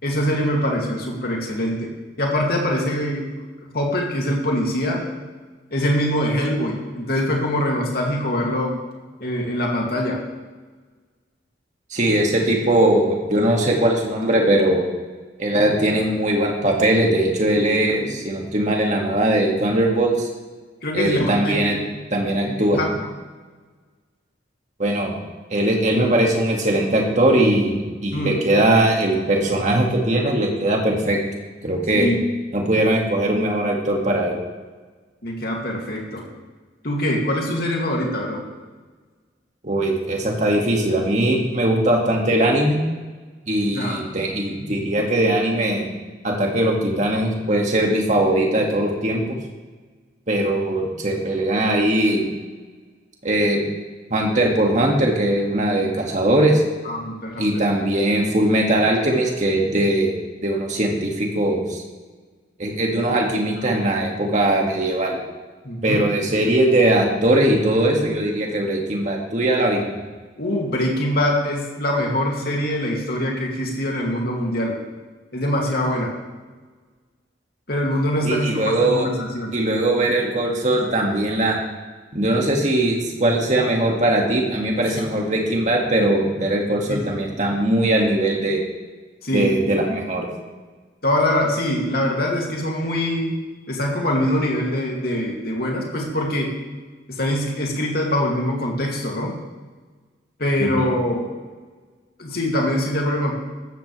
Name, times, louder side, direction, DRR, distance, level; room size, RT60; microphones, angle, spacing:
voice 1, 0.0-1.9 2.2-3.3 3.7-5.0 5.7-8.8 9.2-10.2 18.0-18.2 20.8-21.8 22.4-22.9 28.1-28.4 31.9-32.2 35.2-36.3 36.8-38.4 43.7-44.0 56.8-57.6 63.6-63.7 65.6-66.1 70.4-74.8 75.3-76.1 77.7-79.6 86.7-87.2 89.2-89.5 91.0-93.4 93.7-96.5 97.1-99.3 100.4-101.3 102.2-103.3, left 1 dB, 55° left, -1 dB, 2.6 m, -23 dB
voice 2, 11.9-14.9 15.4-20.3 20.9-21.8 22.1-22.8 24.8-25.2 25.5-31.2 31.6-32.1 32.5-34.4 39.6-42.8 43.5-45.9 46.2-49.4 50.3-52.3 53.2-53.6 54.1-56.6 57.4-60.1 60.4-61.8 62.6-65.2 65.8-69.8 78.2-79.1 79.5-81.6 82.1-88.6 89.3-90.3 100.7-100.9, right 1 dB, 40° right, 0 dB, 2.1 m, -20 dB
14.5 x 13.0 x 3.4 m, 1.4 s
head